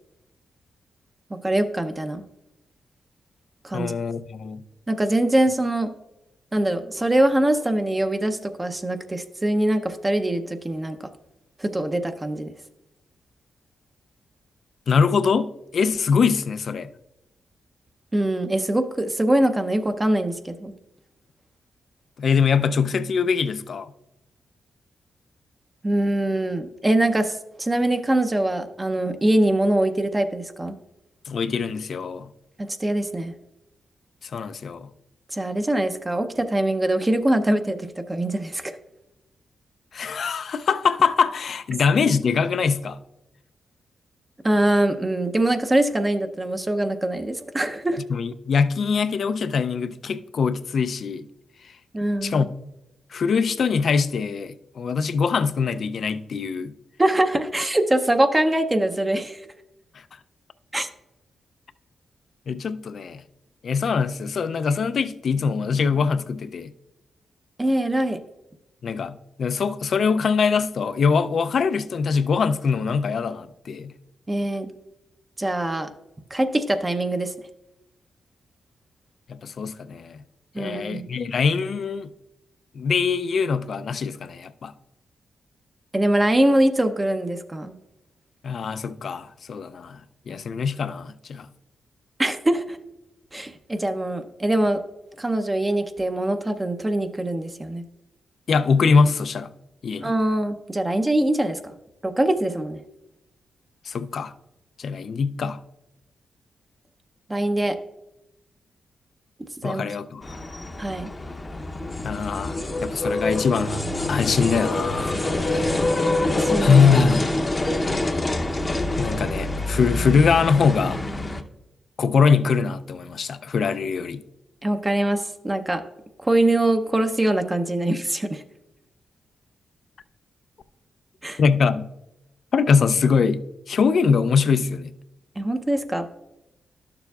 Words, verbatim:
別れよっかみたいなう感じ。ん。なんか全然その、なんだろう、それを話すために呼び出すとかはしなくて、普通になんか二人でいるときになんか、ふと出た感じです。なるほど。え、すごいっすね、それ。うん、え、すごく、すごいのかなよくわかんないんですけど。え、でもやっぱ直接言うべきですか？うーん、え、なんかす、ちなみに彼女は、あの、家に物を置いてるタイプですか？置いてるんですよ。あ、ちょっと嫌ですね。そうなんですよ。じゃああれじゃないですか。起きたタイミングでお昼ご飯食べてる時とかいいんじゃないですか。ダメージでかくないですか？あー、うん。でもなんかそれしかないんだったらもうしょうがなくないですか。しかも夜勤明けで起きたタイミングって結構きついし、うん。しかも、振る人に対して、私ご飯作んないといけないっていう、ちょっとそこ考えてんだ、ずるい。え、ちょっとね、え、そうなんですよ。そう、なんかその時っていつも私がご飯作ってて、えー、偉い。なんか、でもそ、それを考え出すと、いや、わ別れる人に対してご飯作るのもなんか嫌だなって。えー、じゃあ、帰ってきたタイミングですね。やっぱそうっすかね。うん。えー、え ライン で言うのとかなしですかね、やっぱ。え、でも ライン もいつ送るんですか？ああ、そっか。そうだな。休みの日かな、じゃあ。え、じゃあもう、え、でも、彼女家に来て物多分取りに来るんですよね。いや、送ります、そしたら。家に。ああ、じゃあ ライン じゃいいんじゃないですか。ろっかげつですもんね。そっか。じゃあ ライン でいっか。ライン で伝えましょ別れようと。う。はい。ああ、やっぱそれが一番安心だよな。安心です。なんかね、ふ、振る側の方が心に来るなって思いました。振られるより。え、わかります。なんか、子犬を殺すような感じになりますよね。なんか、はるかさんすごい表現が面白いですよね。え、本当ですか？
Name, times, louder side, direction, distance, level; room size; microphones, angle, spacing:
voice 1, 1.4-2.2 3.6-3.9 4.9-5.9 6.5-11.1 11.6-12.5 18.1-20.7 25.8-30.7 32.6-33.3 35.3-38.8 44.4-48.0 51.9-52.5 57.0-59.4 60.7-60.9 67.6-68.2 74.3-74.7 75.4-75.9 76.3-77.3 80.5-81.1 85.9-87.7 92.2-92.8 93.3-94.8 95.2-97.8 100.0-101.6 102.0-102.8 107.3-107.8 109.4-109.8 110.8-111.1 116.2-116.8 124.6-125.8 126.2-128.4 131.2-131.4 135.4-136.1, right 1 dB, 20° right, 0.6 m, -23 dB
voice 2, 3.7-4.6 14.9-16.9 22.2-23.9 31.3-32.3 34.2-34.9 39.9-43.0 48.1-51.2 51.6-51.7 52.2-52.5 53.1-56.7 62.5-63.2 63.6-66.7 68.8-73.9 79.3-80.2 80.6-82.1 82.7-84.7 88.4-90.0 90.3-91.5 98.5-99.5 99.8-100.1 103.8-104.3 104.8-105.6 109.6-110.2 112.0-113.8 114.1-116.0 116.6-117.3 119.0-121.0 122.0-124.2 131.4-131.8 132.5-134.9, left 5 dB, 65° left, 0.4 m, -23 dB
sound 1, 110.2-121.4, left 2 dB, 25° left, 0.7 m, -26 dB
12.0 x 6.8 x 2.3 m
cardioid pair, 65°, 0 cm